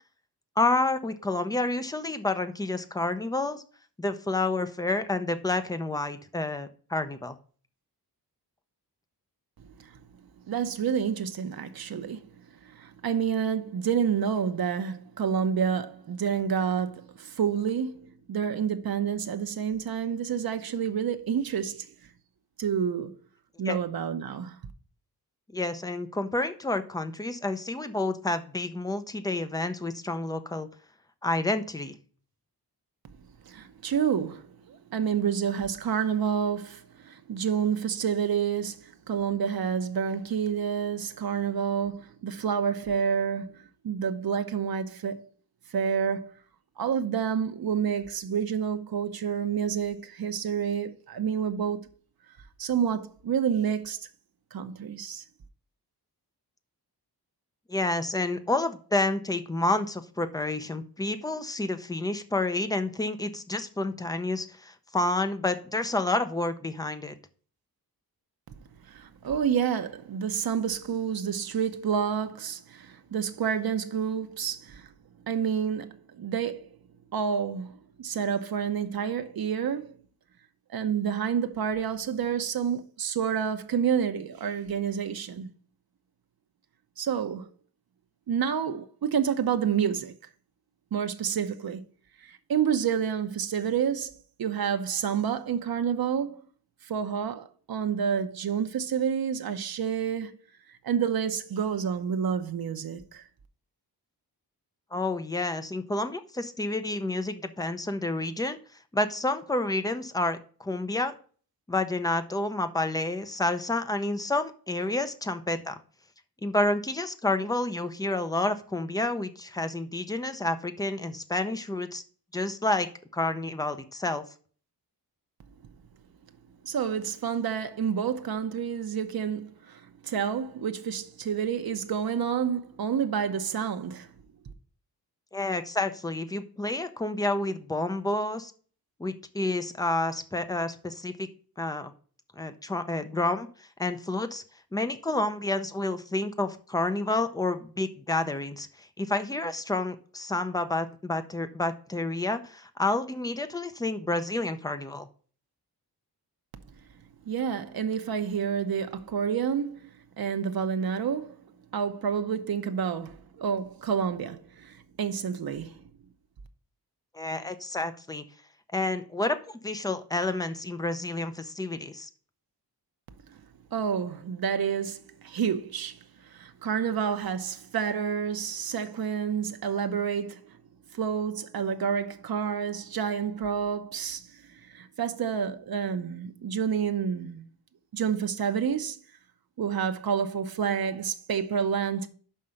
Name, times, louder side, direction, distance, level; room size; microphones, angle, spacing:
voice 1, 0.6-3.6 4.0-7.4 23.6-23.8 25.5-30.7 31.2-31.9 57.7-67.1 104.9-108.6 108.9-111.2 111.7-115.8 116.4-122.0 122.3-124.2 135.3-138.5 139.0-141.3 141.6-141.9 142.4-144.4 144.7-155.1 167.1-168.2 168.7-169.4 169.6-172.1, left 2 dB, 10° left, 0.6 m, -29 dB
voice 2, 10.5-12.3 12.6-21.9 22.6-23.1 23.6-24.5 33.4-45.2 45.7-46.3 46.8-51.9 52.6-54.0 54.5-55.2 68.9-74.9 75.3-76.8 77.1-80.0 80.7-85.5 87.0-87.5 88.3-90.1 90.9-91.8 92.2-96.4 96.8-100.3 100.8-103.2 126.6-134.1 157.3-161.4 161.7-165.7 173.7-180.6 180.9-187.5 187.9-189.0 189.6-192.1, right 7 dB, 65° right, 0.9 m, -29 dB
5.6 x 5.6 x 6.4 m
wide cardioid pair, 160°, 39 cm